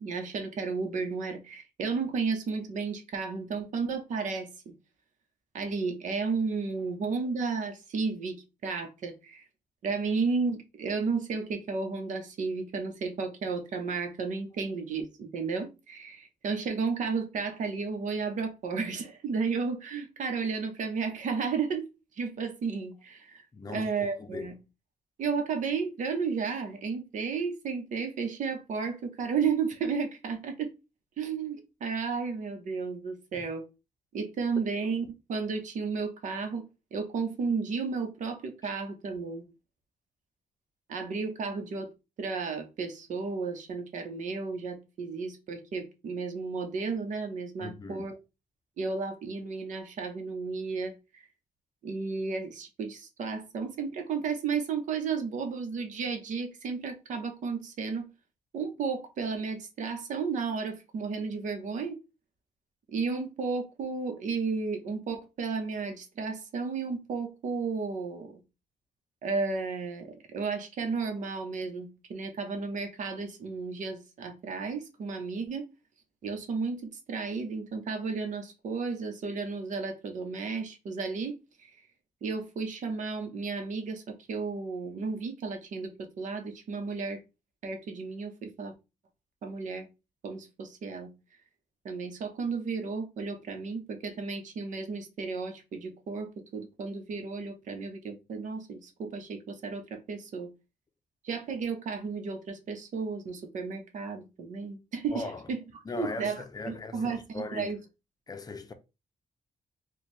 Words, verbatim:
e achando que era o Uber, não era. Eu não conheço muito bem de carro, então quando aparece ali, é um Honda Civic prata. Pra mim, eu não sei o que que é o Honda Civic, eu não sei qual que é a outra marca, eu não entendo disso, entendeu? Então chegou um carro prata ali, eu vou e abro a porta. Daí o cara olhando pra minha cara, tipo assim, Não ficou com medo. eu acabei entrando já. Entrei, sentei, fechei a porta, o cara olhando pra minha cara. Ai, meu Deus do céu. E também, quando eu tinha o meu carro, eu confundi o meu próprio carro também. Abri o carro de outra pessoa, achando que era o meu, já fiz isso porque o mesmo modelo, né? A mesma Uhum. cor, e eu lá indo, indo, a chave não ia. E esse tipo de situação sempre acontece, mas são coisas bobas do dia a dia que sempre acaba acontecendo um pouco pela minha distração, na hora eu fico morrendo de vergonha, e um pouco e um pouco pela minha distração e um pouco é, eu acho que é normal mesmo, que nem eu estava no mercado esse- uns dias atrás com uma amiga, e eu sou muito distraída, então estava olhando as coisas, olhando os eletrodomésticos ali, e eu fui chamar um- minha amiga, só que eu não vi que ela tinha ido pro outro lado, e tinha uma mulher perto de mim, eu fui falar com a mulher como se fosse ela. Também só quando virou, olhou pra mim, porque eu também tinha o mesmo estereótipo de corpo, tudo. Quando virou, olhou pra mim, eu vi que eu falei, nossa, desculpa, achei que você era outra pessoa. Já peguei o carrinho de outras pessoas no supermercado também. Ó, não, essa, é- essa Conversa aí história, pra aí- isso. essa história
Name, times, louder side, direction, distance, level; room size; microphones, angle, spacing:
voice 1, 0.0-4.7 5.5-9.4 9.8-21.9 22.2-23.4 23.7-24.5 25.2-30.7 31.2-33.6 34.1-39.4 40.9-41.9 42.2-48.1 48.8-51.2 51.8-58.1 58.5-62.0 62.9-68.4 69.2-75.7 76.2-81.3 81.6-81.7 82.2-87.2 87.6-88.7 89.4-89.9 90.2-91.1 91.8-100.5 101.2-105.6 106.0-107.8, right 4 dB, 70° right, 0.9 m, -33 dB
voice 2, 23.5-23.9 24.2-24.5 33.3-33.4 47.6-48.1 105.1-105.4 105.8-107.7 108.3-108.7, left 3 dB, 30° left, 0.6 m, -39 dB
3.0 x 2.3 x 4.3 m
cardioid pair, 110°, 13 cm